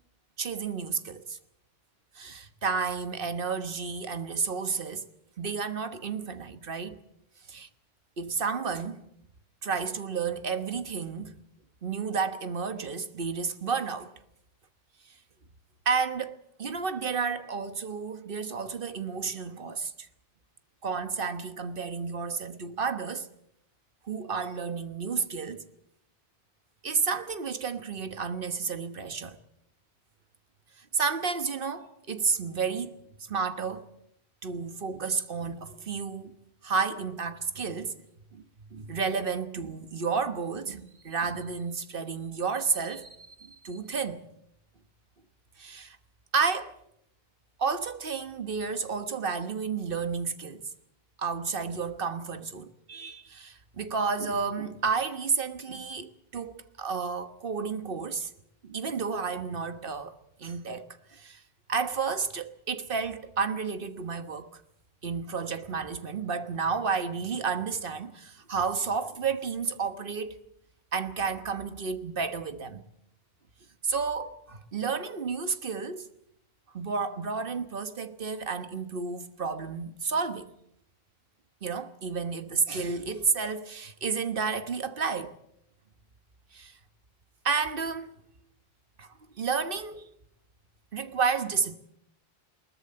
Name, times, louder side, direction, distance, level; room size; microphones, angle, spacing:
voice 1, 0.4-1.4 2.1-5.1 5.4-7.0 7.5-7.7 8.2-9.1 9.6-11.3 11.8-14.1 15.8-20.1 20.8-23.3 24.1-25.6 26.8-29.4 30.8-32.9 33.3-33.9 34.4-36.4 36.6-38.0 38.3-38.4 38.7-44.3 45.6-46.0 46.3-46.7 47.6-50.6 51.2-58.3 58.6-61.4 61.7-64.5 65.0-70.4 70.9-72.8 73.8-76.1 76.7-80.5 81.6-85.3 86.5-86.8 87.4-88.1 89.0-90.0 90.9-91.8, right 5 dB, 60° right, 1.4 m, -31 dB
21.5 x 19.0 x 7.8 m
omnidirectional pair, 1.1 m